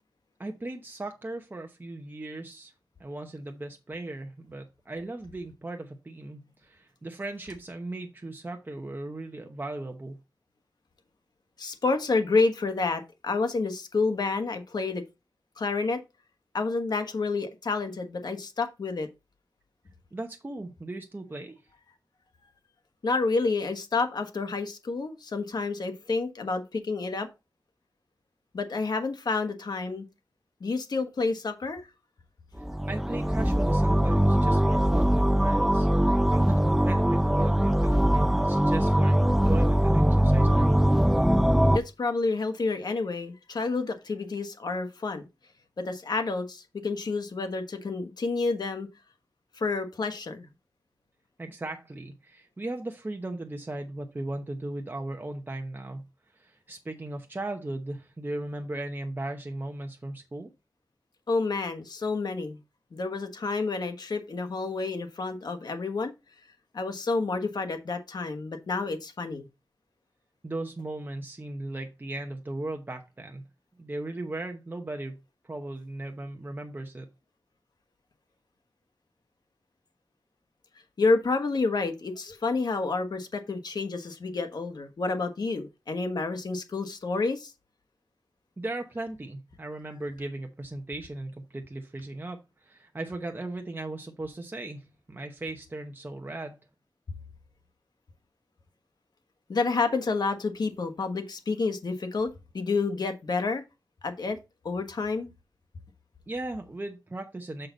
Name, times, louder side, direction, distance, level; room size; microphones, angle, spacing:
voice 1, 0.4-2.7 3.0-10.2 20.1-21.6 32.9-40.8 51.4-56.1 56.3-60.5 70.4-73.5 73.8-75.2 75.4-77.1 88.6-96.6 106.3-107.7, right 2 dB, 30° right, 0.9 m, -37 dB
voice 2, 11.6-15.0 15.6-16.0 16.5-19.1 23.0-27.3 28.5-30.0 30.6-31.9 41.7-45.2 45.8-48.9 49.6-50.5 61.3-62.6 62.9-66.1 66.7-69.5 81.0-87.5 99.5-102.3 102.5-103.6 104.0-104.4 104.6-105.3, left 3 dB, 75° left, 1.2 m, -29 dB
sound 1, 32.6-41.8, right 1 dB, 5° right, 0.4 m, -22 dB
6.7 x 5.8 x 3.9 m
wide cardioid pair, 80°, 7 cm